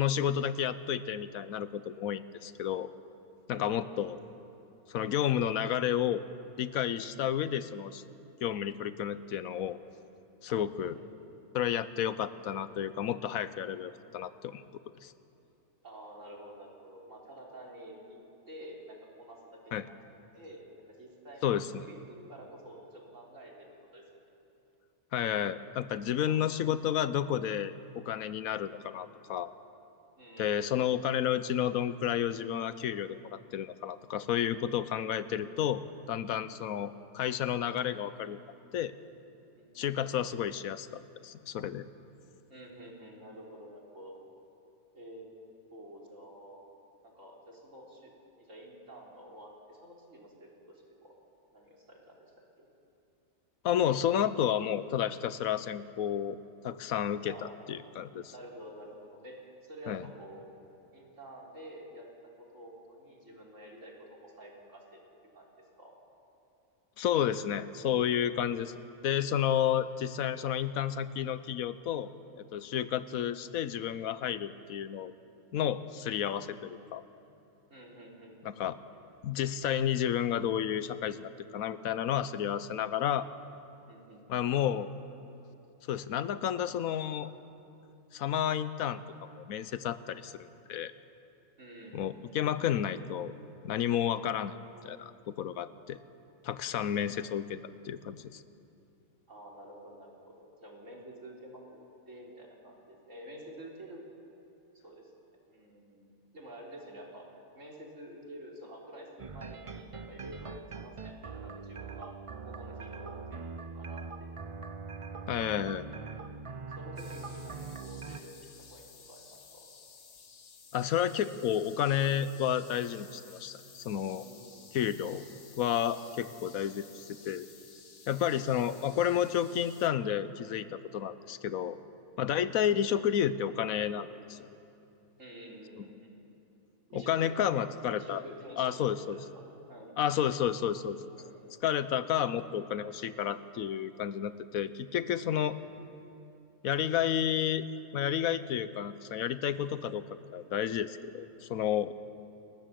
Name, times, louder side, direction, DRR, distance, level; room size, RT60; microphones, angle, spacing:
voice 1, 0.0-2.9 3.5-4.2 4.9-6.2 6.6-8.0 8.4-9.8 10.4-11.0 11.5-14.6 15.0-15.1 19.7-19.9 21.4-21.8 25.1-29.5 30.4-35.8 36.1-38.4 38.7-38.9 39.8-41.8 53.6-56.4 56.6-57.4 57.7-58.3 59.9-60.0 67.0-68.7 69.0-72.1 72.4-75.1 75.5-77.0 78.4-78.7 79.2-83.3 84.3-84.9 85.9-87.3 88.1-89.0 89.5-90.9 91.9-93.3 93.6-94.5 94.8-96.0 96.4-97.6 97.8-98.4 115.3-115.8 120.7-124.2 124.7-125.2 125.6-127.5 128.1-131.8 132.2-134.4 136.9-138.2 138.6-139.2 140.0-141.0 141.6-145.6 146.6-147.7 147.9-151.9, left 10 dB, 90° left, 14 dB, 1.2 m, -31 dB
voice 2, 3.5-4.0 7.0-7.2 10.8-11.1 15.8-18.2 18.5-19.9 20.3-20.6 20.9-21.6 21.9-23.7 23.9-24.0 26.3-26.6 28.3-28.6 30.2-30.8 36.5-36.8 39.5-40.1 42.5-44.2 44.9-45.3 45.7-46.6 47.0-48.1 48.4-51.1 51.5-52.3 52.6-52.7 57.2-57.7 58.3-60.4 60.9-62.1 62.4-65.0 65.3-65.5 65.8-65.9 72.7-73.1 77.7-78.6 83.9-84.6 91.6-92.4 94.0-94.2 96.7-97.1 99.3-101.8 102.1-104.1 104.8-105.1 105.5-107.3 107.5-112.1 112.4-114.3 116.7-117.5 117.8-119.7 123.9-124.8 126.0-126.3 128.1-128.6 132.3-132.5 135.2-136.2 136.9-137.5 137.9-140.1 141.2-141.6 145.4-145.7, right 1 dB, 65° right, -2 dB, 4.1 m, -49 dB
sound 1, 109.2-118.2, right 4 dB, 35° right, 0.5 m, -42 dB
sound 2, 117.0-129.9, left 6 dB, 55° left, 1.4 m, -55 dB
30.0 x 13.5 x 7.7 m, 2.8 s
omnidirectional pair, 1.4 m